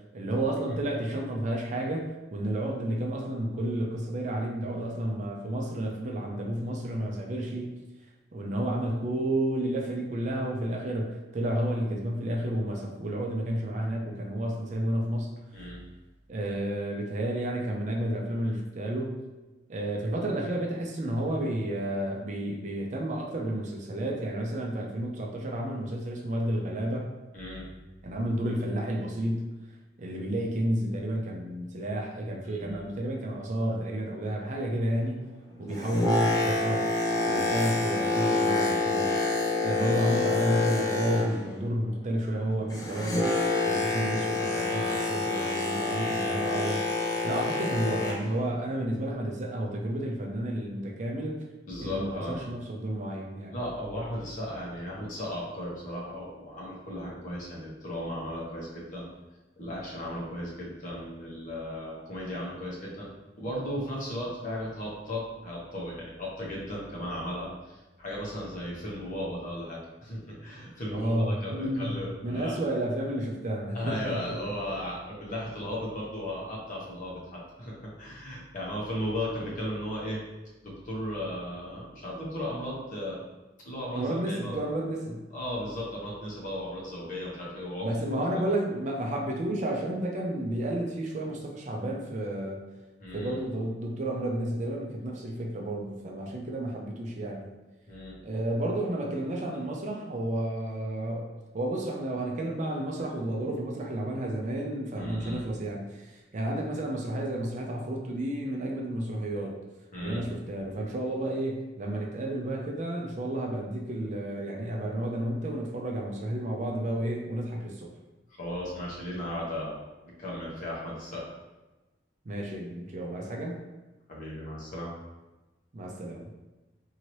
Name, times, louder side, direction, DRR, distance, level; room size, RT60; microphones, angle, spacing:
voice 1, 0.1-7.7 8.3-15.3 16.3-19.2 19.7-27.1 28.0-29.5 30.0-35.2 35.6-36.9 37.3-39.1 39.6-43.3 43.7-46.8 47.2-51.4 51.8-53.5 70.9-72.0 72.2-74.4 83.9-85.2 87.8-92.6 93.1-97.5 98.2-101.3 101.5-109.6 110.0-117.9 122.3-123.6 125.7-126.2, right 1 dB, 40° right, 0 dB, 0.5 m, -31 dB
voice 2, 27.3-27.7 32.5-32.8 51.7-52.4 53.5-59.1 59.6-63.1 63.4-72.6 73.7-80.2 80.6-83.2 83.6-84.6 85.3-87.9 93.0-93.4 97.9-98.2 105.0-105.4 109.9-110.2 118.3-119.8 120.2-121.4 124.1-124.9, left 1 dB, 45° left, -5 dB, 1.0 m, -36 dB
Boat Water vehicle, 35.5-41.6 41.9-48.4 49.0-49.1, left 2 dB, 20° left, 0.6 m, -28 dB
2.8 x 2.7 x 3.0 m, 1.1 s
head